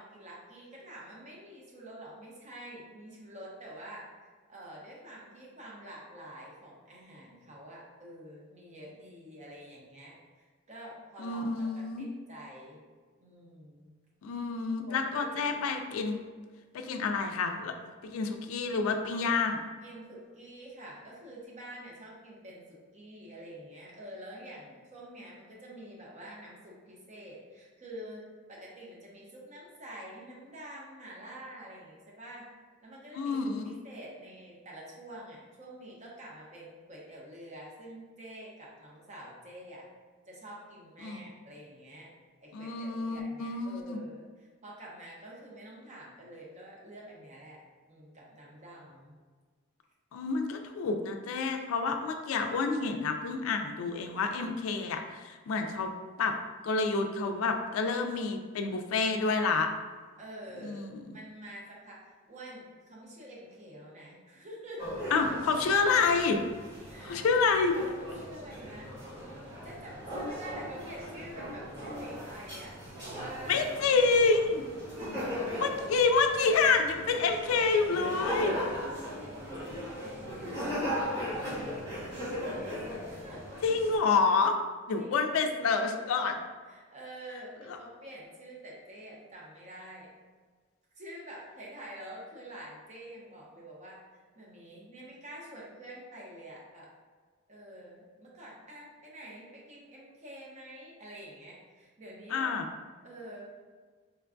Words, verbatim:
มีลัคกี้ก็ถามว่าไม่มีชูรสหรอกไม่ใช่มีชูรสแต่ว่าเอ่อด้วยความที่ความหลากหลายของอาหารเขาอะเออมีเยอะดีอะไรอย่างเงี้ยก็พออืลองแล้วก็ติดใจมอืมอืมแล้วตัวเจ๊ไปกินไปกินอะไรคะไปกินสุกี้หรือว่าปิ้งย่างกินสุกี้ค่ะก็คือที่บ้านเนี่ยชอบกินเป็นสุกี้อะไรอย่างเงี้ยเออแล้วอย่างช่วงเนี้ยมันก็จะมีแบบว่าน้ำซุปพิเศษคือปกติมันจะมีซุปน้ำใสน้ำดำหม่าล่าอะไรอย่างงี้ใช่ป่ะแล้วมันก็จะอืมีซุปพิเศมษในแต่ละช่วงอ่ะช่วงนี้ก็กลับมาเป็นก๋วยเตี๋ยวเรือซึ่งเจ้กับน้องสาวเจ้อ่ะจะชอบกินอืมากอะไรอย่างเงี้ยไอ้อืก๋วยเตี๋ยวเรือเนี่ยเออมพอกลับมาก็คือไม่ต้องถามกันเลยก็เลือกอันเนี้ยแหละอืมกับน้ำดำ อ๋อมันก็ถูกนะเจ๊เพราะว่าเมื่อกี้อ้วนเห็นนะเพิ่งอ่านดูเองว่า เอ็ม เค อมเคอ่ะเหมือนเขาปรับกลยุทธ์เขาแบบก็เริ่มมีเป็นบุฟเฟ่ต์ด้วยละเอออืมมันมาสักพักอ้วนเขาไม่ชื่อ เอ็ม เค แล้วนะ อ้าวเขาชื่ออะไรเขาชื่ออะไรเขาชื่ออะไรนะจะจำชื่อไม่ได้แต่เขาเขียนชื่อเป็นแบบชื่อไทยๆอ่ะเออไม่จริงเมื่อกี้เมื่อกี้อ่านยังเป็น เอ็ม เค อยู่เลยจริงเหรอเดี๋ยวอ้วนไปเสิร์ชก่อนเออคือเขาเปลี่ยนชื่อแต่เจ๊จำไม่ได้ชื่อแบบไทยๆแล้วคือหลานเจ๊ยังบอกเลยบอกว่าแบบนี้เนี่ยไม่กล้าชวนเพื่อนไปเลยอะแบบเออเมื่อก่อนอ่ะไปไหนไปกิน เอ็ม เค ไหมอะไรอย่างเงี้ยเดี๋ยวนี้อ่าแบบเออ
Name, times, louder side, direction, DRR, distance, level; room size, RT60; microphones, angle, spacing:
voice 1, 0.0-4.1 4.5-12.8 13.2-13.9 14.9-15.6 19.8-28.2 28.5-32.5 32.8-33.4 33.6-39.9 40.3-42.1 42.4-47.6 47.9-49.2 60.2-65.0 66.9-68.9 69.2-69.4 69.6-73.6 74.9-75.9 76.3-76.5 79.0-83.6 84.9-86.3 86.7-90.1 90.9-94.0 94.4-96.9 97.5-102.6 103.0-103.5, right 1 dB, 35° right, -4 dB, 0.7 m, -47 dB
voice 2, 11.2-12.1 14.2-16.2 16.7-17.7 18.0-19.6 33.1-33.6 41.0-41.2 42.5-44.0 50.1-55.9 56.2-56.4 56.6-59.7 60.6-60.9 65.1-66.4 67.0-67.7 73.5-74.6 75.6-78.6 83.6-84.6 84.9-86.4 87.7-87.8 102.3-102.6, left 4 dB, 80° left, 5 dB, 0.3 m, -28 dB
sound 1, 64.8-84.0, equal, 55° right, 1.3 m, -38 dB
4.5 x 2.2 x 2.4 m, 1.5 s
head